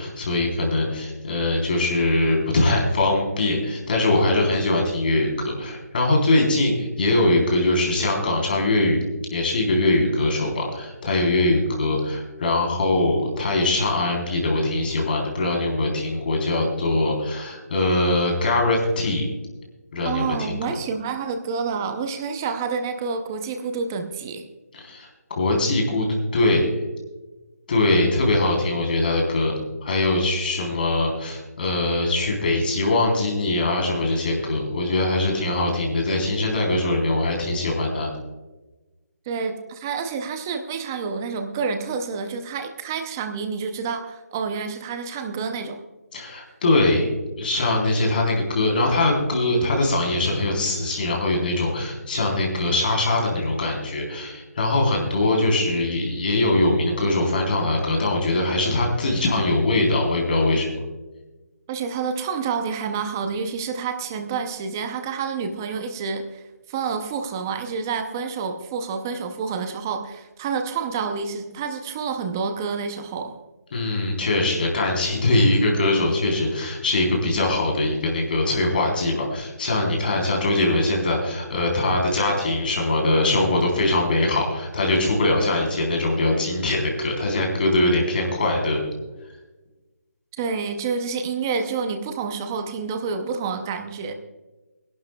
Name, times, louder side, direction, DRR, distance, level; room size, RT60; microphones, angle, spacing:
voice 1, 0.0-9.0 9.3-19.2 19.9-20.8 24.7-26.6 27.7-29.5 29.8-38.1 46.1-60.7 73.7-88.9, left 2 dB, 35° left, 0 dB, 3.7 m, -22 dB
voice 2, 20.1-24.5 39.3-45.8 61.7-66.4 66.7-73.4 90.4-94.1, right 5 dB, 10° right, 7 dB, 0.5 m, -28 dB
24.0 x 11.5 x 2.3 m, 1.1 s
hypercardioid pair, 175°, 9 cm